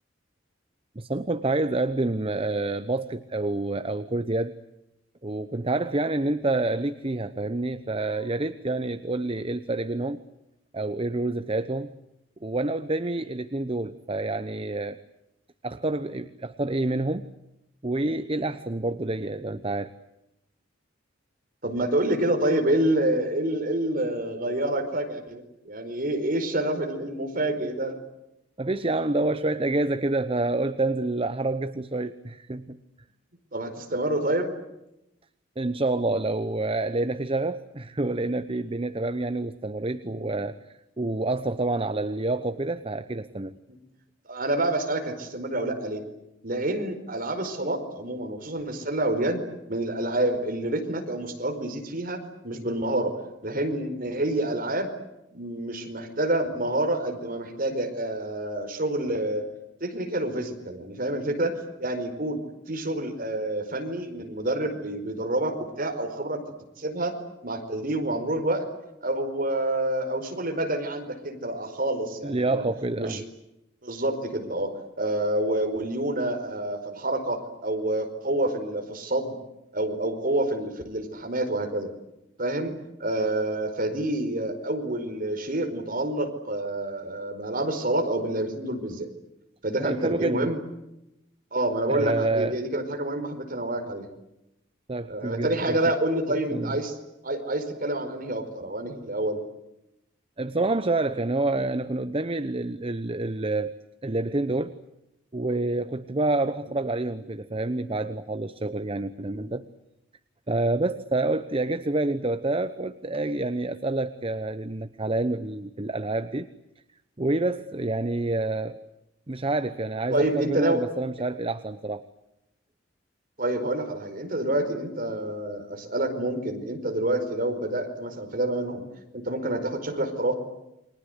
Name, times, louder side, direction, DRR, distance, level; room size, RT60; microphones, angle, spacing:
voice 1, 1.0-4.5 5.2-10.2 10.7-11.9 12.4-15.0 15.6-17.3 17.8-19.9 28.6-32.8 35.6-40.5 41.0-43.5 72.2-73.2 89.8-90.5 91.9-92.6 94.9-95.8 96.5-96.8 100.4-103.7 104.0-104.8 105.3-109.6 110.5-116.5 117.2-118.8 119.3-122.0, right 2 dB, 30° right, 11 dB, 0.9 m, -28 dB
voice 2, 21.6-28.0 33.5-34.5 40.1-40.3 44.3-46.1 46.4-49.4 49.7-53.2 53.4-54.9 55.3-59.5 59.8-66.4 66.8-67.2 67.4-68.7 69.0-72.6 73.0-73.2 73.8-74.7 75.0-79.4 79.7-81.9 82.4-82.7 83.0-89.1 89.6-90.6 91.5-94.1 95.1-97.0 97.2-99.4 109.3-109.5 120.1-120.8 123.4-128.8 129.1-130.3, right 1 dB, 50° right, 5 dB, 4.9 m, -28 dB
29.5 x 23.0 x 8.1 m, 0.89 s
head